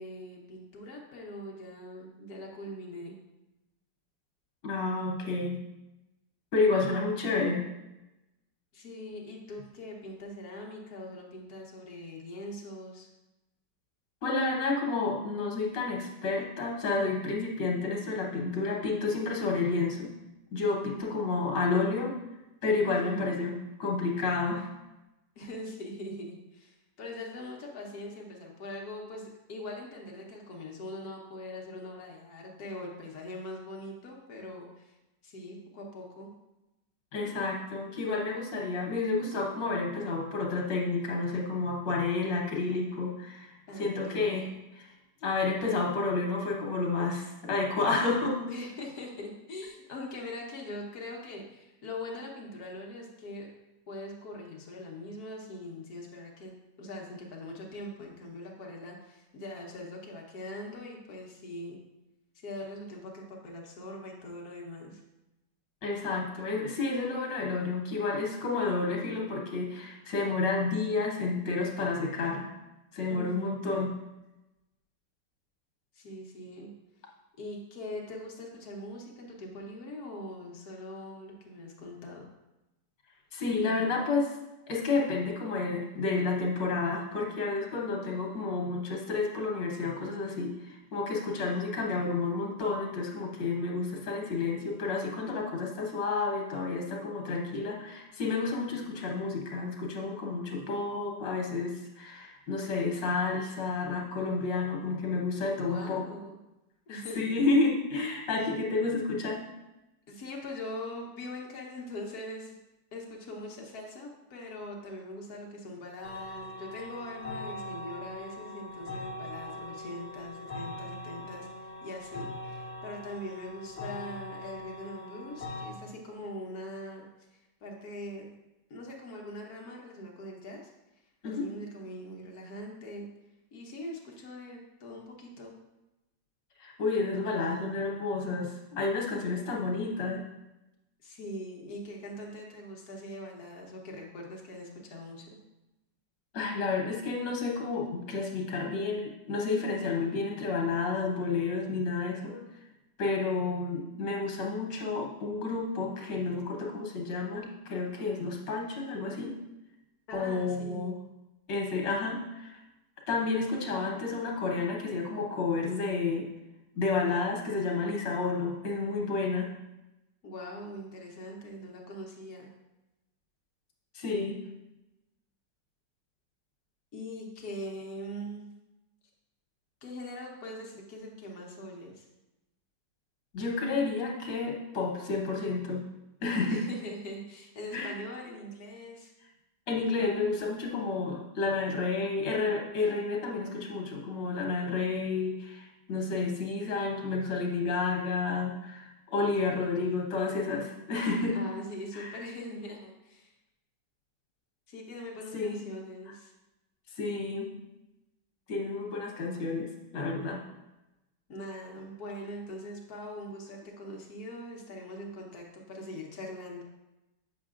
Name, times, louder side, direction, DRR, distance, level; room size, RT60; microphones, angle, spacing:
voice 1, 0.0-3.2 8.7-13.1 22.8-23.4 25.4-34.9 35.2-36.3 43.7-44.4 48.5-53.5 53.9-61.8 62.4-65.0 73.1-73.8 75.9-76.7 77.4-82.2 105.6-106.3 106.9-107.2 110.1-112.5 112.9-121.5 121.8-127.0 127.3-128.3 128.7-130.6 131.2-133.1 133.5-135.5 141.0-145.3 160.1-160.9 170.2-172.5 176.9-178.5 179.8-182.1 186.5-189.1 201.3-203.3 204.7-206.3 211.3-216.6, left 1 dB, 60° left, -1 dB, 1.5 m, -42 dB
voice 2, 4.6-5.6 6.5-7.7 14.2-20.1 20.5-22.1 22.6-23.5 23.8-24.7 37.1-44.8 45.2-48.4 65.8-72.5 72.9-73.9 83.3-84.3 84.7-106.0 106.9-109.4 131.2-131.5 136.6-140.2 146.3-152.4 153.0-159.4 160.1-161.0 161.5-162.6 163.1-166.3 166.7-169.5 173.9-174.4 183.3-185.8 186.2-186.6 187.7-187.9 189.7-201.4 201.9-202.2 205.3-205.6 206.9-207.5 208.5-210.4, left 3 dB, 85° left, 0 dB, 1.7 m, -30 dB
sound 1, 116.0-125.7, left 2 dB, 45° left, 1.6 m, -41 dB
7.3 x 5.5 x 2.4 m, 0.98 s
omnidirectional pair, 1.9 m